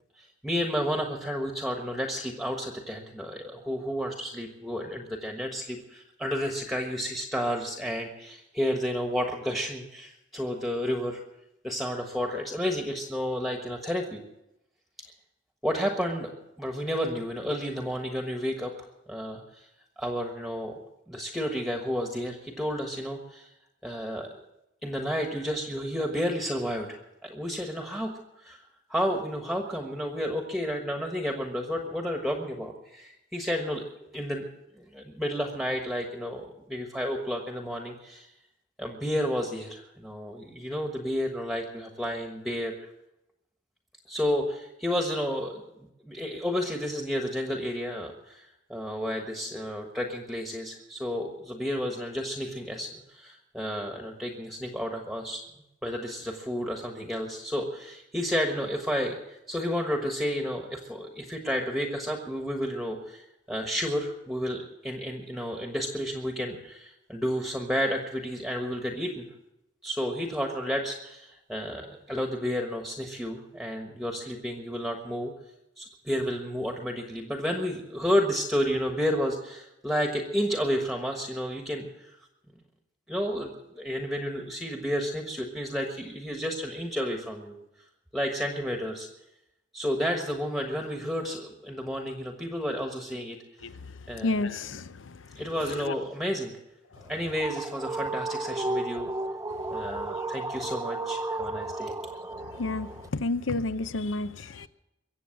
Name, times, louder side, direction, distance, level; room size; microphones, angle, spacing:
voice 1, 0.2-11.2 11.6-14.2 15.6-16.3 16.6-19.7 20.0-20.7 21.1-23.5 23.8-24.4 24.8-28.6 28.9-33.8 34.1-34.4 34.8-38.3 38.8-42.7 44.1-45.6 46.0-55.4 55.8-69.3 69.8-75.3 75.8-82.2 83.1-87.5 88.1-89.1 89.7-93.4 94.1-94.5 95.4-96.5 97.1-99.1 99.7-101.9, equal, ahead, 1.3 m, -31 dB
voice 2, 94.2-95.2 95.8-95.9 102.6-104.7, left 2 dB, 90° left, 0.7 m, -30 dB
sound 1, 97.0-103.1, right 2 dB, 20° right, 0.5 m, -33 dB
23.0 x 8.0 x 7.9 m
head